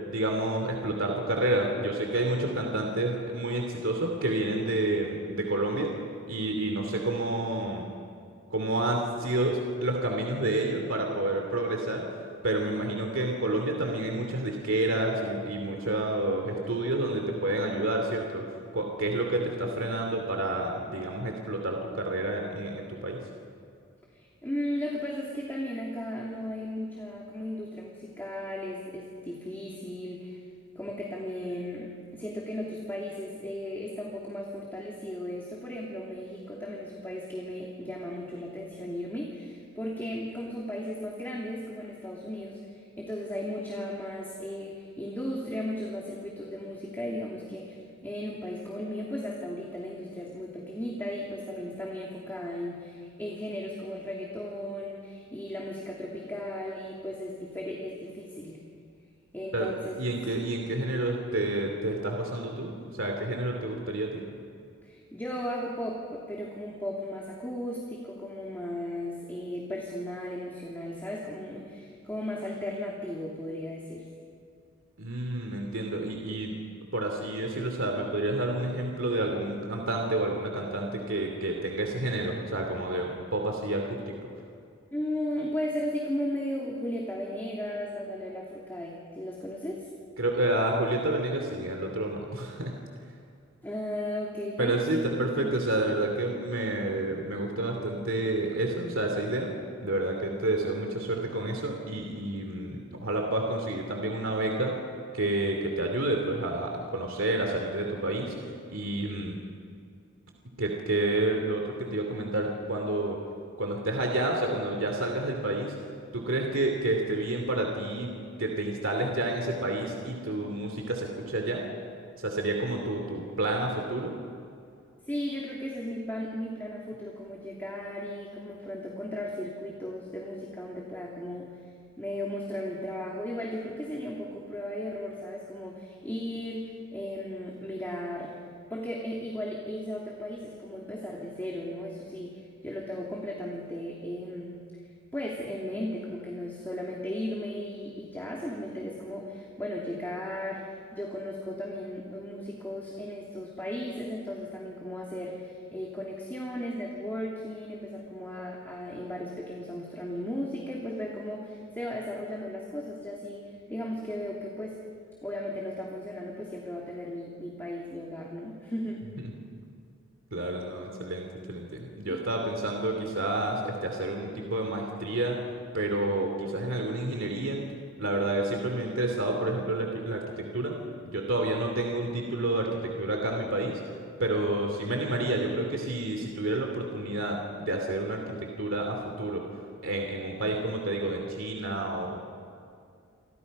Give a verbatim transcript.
digamos, explotar tu carrera. Yo sé que hay muchos cantantes muy exitosos que vienen de, de Colombia y, y no sé cómo, cómo han sido los caminos de ellos para poder progresar, pero me imagino que en Colombia también hay muchas disqueras y, y muchos estudios donde te pueden ayudar, ¿cierto? Cu- ¿Qué es lo que te está frenando para, digamos, explotar tu carrera en, en tu país? Mm, lo que pasa es que también acá no hay mucha como industria musical, es, es difícil, como que también siento que en otros países eh, está un poco más fortalecido esto. Por ejemplo, México también es un país que me llama mucho la atención irme, porque como son países más grandes, como en Estados Unidos, entonces hay mucha más eh, industria, muchos más circuitos de música, y digamos que en un país como el mío, pues hasta ahorita la industria es muy pequeñita y pues también está muy enfocada en, en géneros como el reggaetón y la música tropical, y pues es diferente, es difícil. Claro. ¿Y en qué, Entonces, y en qué género te, te estás basando tú? O sea, ¿qué género te gustaría a ti? yo hago pop, pero como un pop más acústico, como más eh, personal, emocional, ¿sabes? Como, como más alternativo, podría decirse. Mm, entiendo. Y, y por así decirlo, o sea, ¿me podrías dar un ejemplo de algún cantante o alguna cantante que, que tenga ese género? O sea, como de pop así acústico. Mm, puede ser así como medio Julieta Venegas, Natalia Lafourcade, ¿sí los conoces? Creo que a Julieta Venegas sí, al otro no. Ah, ok, Pero sí, está bueno. perfecto, o sea, de verdad que me, me gusta bastante eso, o sea, esa idea. De verdad que te deseo mucha suerte con eso y, y, mm, ojalá puedas conseguir también una beca que, que te ayude pues, a, a conocer, a salir de tu país. Y mm, que, que lo otro que te iba a comentar, cuando, cuando estés allá, o sea, cuando ya salgas del país, ¿tú crees que, que esté bien para ti que te instales ya en ese país y tu música se escuche allá? O sea, sería como tu, tu plan a futuro. Sí, yo creo que ese es mi plan, mi plan a futuro, como llegar y como pronto encontrar circuitos de música donde pueda como medio mostrar mi trabajo. Igual yo creo que sería un poco prueba y error, ¿sabes? Como ir, em, mirar, porque eh, igual irse a otro país es como empezar de cero, ¿no? Eso sí, yo lo tengo completamente, em, pues en mente, como que no es solamente irme y, y ya, solamente es como, bueno, llegar. Yo conozco también músicos en estos países, entonces también como hacer eh, conexiones, networking, empezar como a, a- en varios pequeños a mostrar mi música y pues ver cómo se va desarrollando las cosas. Ya sí, digamos que veo que pues obviamente no está funcionando, pues siempre va a tener mi, mi país, mi hogar, ¿no? Claro, no, excelente, excelente. Yo estaba pensando quizás este, hacer un tipo de maestría, pero quizás en alguna ingeniería. La verdad que siempre me ha interesado, por ejemplo, la, arqui- la arquitectura. Yo todavía no tengo un título de arquitectura acá en mi país, pero sí me animaría. Yo creo que si, si tuviera la oportunidad de hacer una arquitectura a futuro en, en un país, como te digo, de China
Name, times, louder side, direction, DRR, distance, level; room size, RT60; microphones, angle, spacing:
voice 1, 0.1-6.0 6.3-7.9 8.5-12.1 12.4-18.4 18.7-23.2 59.5-59.7 60.0-64.2 75.0-76.6 76.9-84.1 90.2-92.7 94.6-99.5 99.8-104.8 105.1-109.4 110.6-113.2 113.6-115.8 116.1-121.6 122.2-124.2 170.3-175.4 175.7-177.6 178.0-180.8 181.0-183.8 184.2-189.5 189.8-192.2, right 2 dB, 70° right, 2 dB, 2.8 m, -29 dB
voice 2, 24.1-30.4 30.7-58.6 59.3-60.0 64.8-74.1 84.9-89.9 93.6-95.1 95.4-95.6 125.1-131.6 132.0-138.3 138.7-144.6 145.1-164.8 165.2-169.1 172.1-172.2, left 1 dB, 10° left, -3 dB, 2.9 m, -36 dB
29.5 x 25.5 x 5.5 m, 2.4 s
head